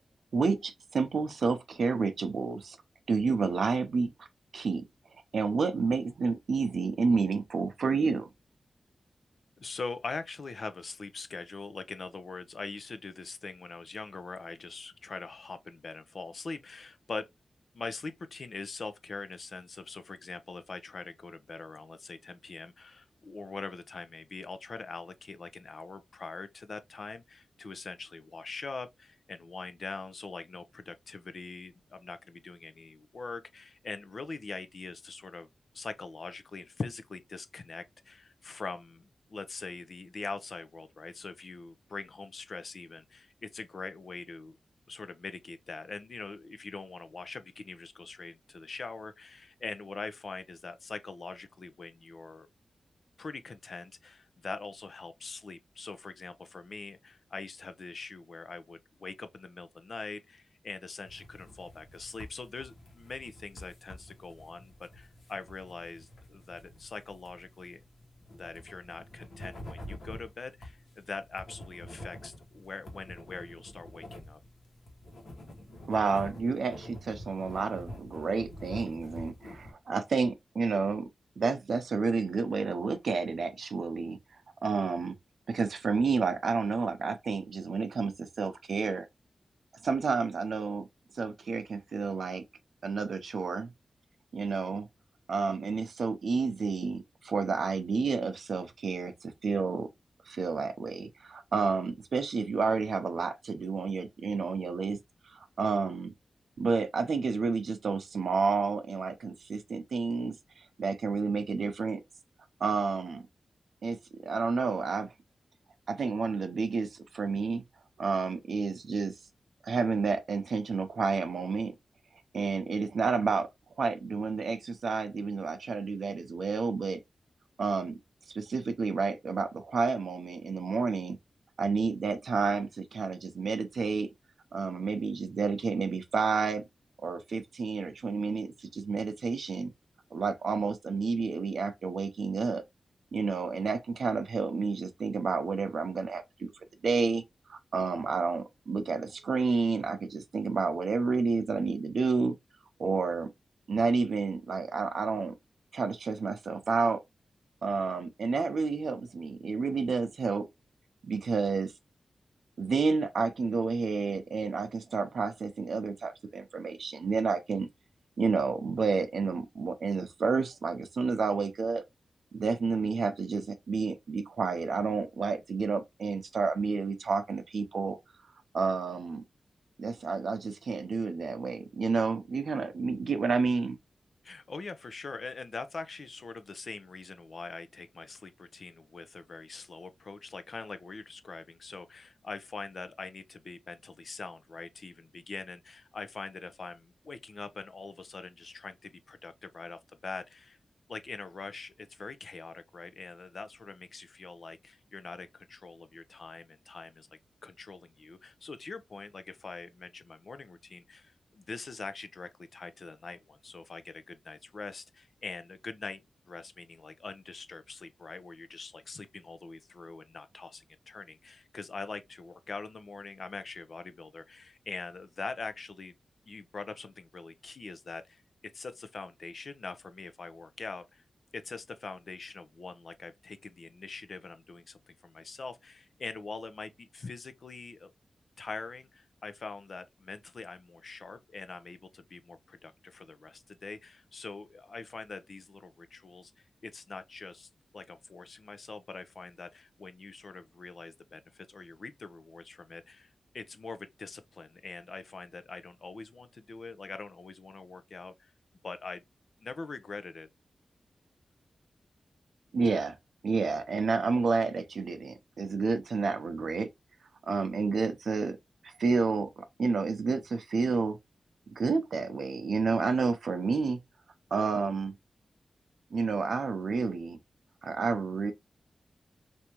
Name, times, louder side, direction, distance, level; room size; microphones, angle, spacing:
voice 1, 0.3-2.8 3.1-4.1 4.5-4.8 5.3-8.3 75.9-81.1 81.4-84.2 84.6-85.2 85.5-89.1 89.8-90.9 91.1-92.4 92.8-93.7 94.3-94.9 95.3-99.9 100.3-105.0 105.3-106.1 106.6-110.4 110.8-112.0 112.6-113.2 113.8-115.1 115.9-117.6 118.0-119.1 119.6-121.7 122.3-123.5 123.8-127.0 127.6-128.0 128.3-131.2 131.6-134.1 134.5-136.6 137.0-139.7 140.1-142.6 143.1-146.5 146.8-147.2 147.5-152.3 152.8-153.3 153.7-155.3 155.7-157.0 157.6-160.5 161.0-161.7 162.6-167.7 168.2-171.8 172.3-178.0 178.5-179.2 179.8-183.8 262.5-263.0 263.2-266.7 267.3-268.4 268.6-271.0 271.5-273.8 274.3-275.0 275.9-277.2 277.6-278.3, right 4 dB, 75° right, 0.6 m, -30 dB
voice 2, 9.6-17.3 17.7-35.5 35.7-44.6 44.9-52.5 53.2-67.8 68.3-74.4 184.2-200.6 200.9-207.1 207.4-225.9 226.3-231.0 231.3-237.9 238.4-246.3 246.6-258.3 258.6-259.0 259.4-260.3, left 4 dB, 60° left, 0.5 m, -43 dB
sound 1, 61.1-79.7, left 1 dB, 75° left, 1.1 m, -48 dB
3.4 x 2.7 x 2.9 m
wide cardioid pair, 100°, 0 cm